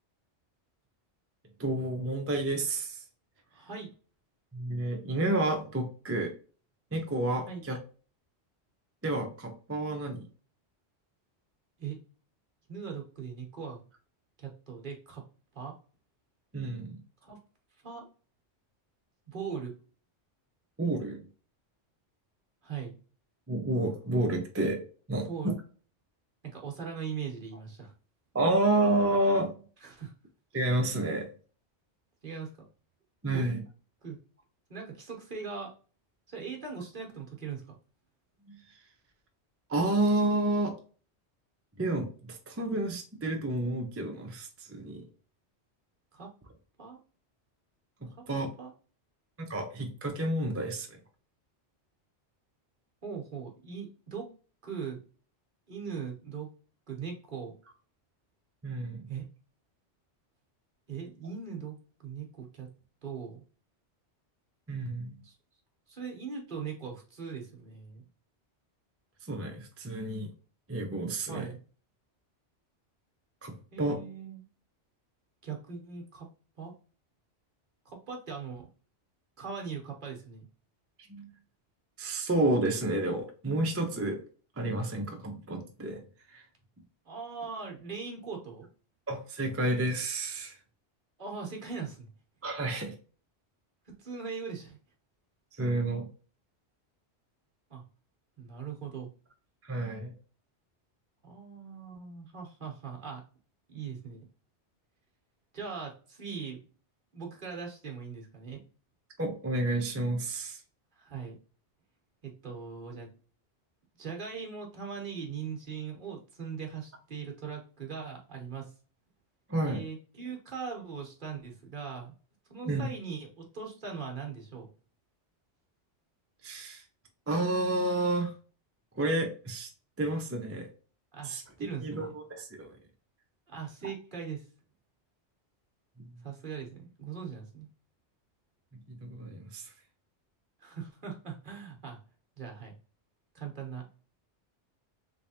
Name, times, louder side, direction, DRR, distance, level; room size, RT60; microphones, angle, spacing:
voice 1, 1.6-3.0 4.5-6.3 6.9-7.8 9.0-10.3 16.5-17.0 20.8-21.3 23.5-24.8 25.1-25.5 28.3-29.6 30.5-31.3 33.2-33.6 38.5-38.6 39.7-40.7 41.8-45.0 48.0-48.5 49.4-51.0 58.6-59.1 64.7-65.2 69.2-70.3 70.7-71.5 73.4-74.0 81.1-81.3 82.0-84.2 84.6-86.0 86.3-86.4 89.1-90.6 92.4-92.9 95.6-96.1 99.6-100.1 109.2-110.6 119.5-119.8 122.7-122.9 126.4-126.8 127.3-128.3 128.9-129.7 130.0-130.7 131.2-131.4 131.8-132.8 136.0-136.1 138.9-139.7, right 2 dB, 20° right, 3 dB, 0.4 m, -30 dB
voice 2, 3.5-3.9 7.4-7.7 11.8-12.0 12.7-13.8 14.4-15.2 15.5-15.8 17.2-17.4 17.8-18.1 19.3-19.7 22.6-23.0 25.3-25.5 26.4-27.9 29.8-30.1 32.2-32.5 33.3-33.5 34.0-34.2 34.7-35.7 36.3-37.6 46.1-46.3 46.8-47.0 48.0-48.3 48.6-48.7 53.0-54.3 54.6-55.0 55.7-56.5 56.9-57.5 59.1-59.3 60.9-62.7 63.0-63.4 65.2-65.4 65.9-68.0 71.3-71.6 73.7-74.4 75.4-76.3 76.6-76.7 77.8-78.7 79.4-80.5 87.0-88.7 91.2-92.1 94.0-94.8 97.7-97.8 98.4-99.1 101.2-103.2 103.7-104.2 105.5-106.6 107.1-108.6 110.9-111.4 112.2-113.1 114.0-118.7 119.6-122.1 122.5-124.7 131.1-132.1 133.5-134.5 136.2-137.7 140.6-142.0 142.4-142.7 143.3-143.9, right 6 dB, 45° right, 1 dB, 1.1 m, -40 dB
3.3 x 3.3 x 2.7 m, 0.39 s
omnidirectional pair, 1.2 m